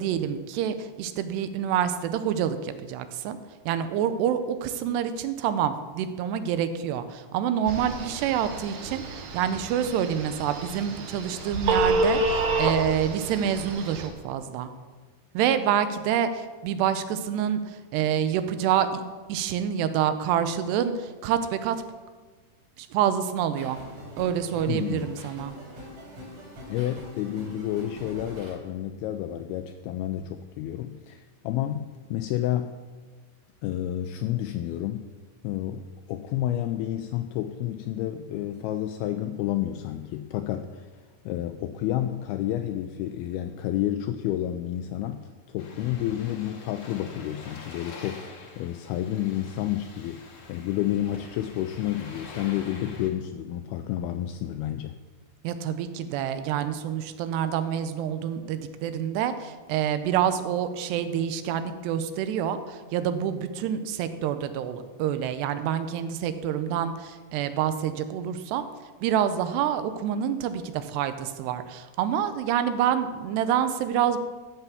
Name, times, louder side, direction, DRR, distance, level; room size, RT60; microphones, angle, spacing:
voice 1, 0.0-3.4 3.7-14.7 15.3-19.0 19.3-21.8 22.8-23.8 24.2-25.6 55.4-68.7 69.0-74.2, right 9 dB, 85° right, 11 dB, 2.9 m, -27 dB
Telephone, 7.7-14.1, right 2 dB, 65° right, 2.4 m, -29 dB
sound 1, 23.5-28.5, equal, 45° right, 5.2 m, -43 dB
voice 2, 24.7-25.1 26.7-32.7 33.6-35.0 35.4-40.9 41.3-50.2 50.5-54.9, left 12 dB, 80° left, 7 dB, 2.4 m, -30 dB
sound 2, 45.6-53.1, left 2 dB, 55° left, 1.6 m, -45 dB
14.0 x 5.8 x 7.0 m, 1.4 s
omnidirectional pair, 4.7 m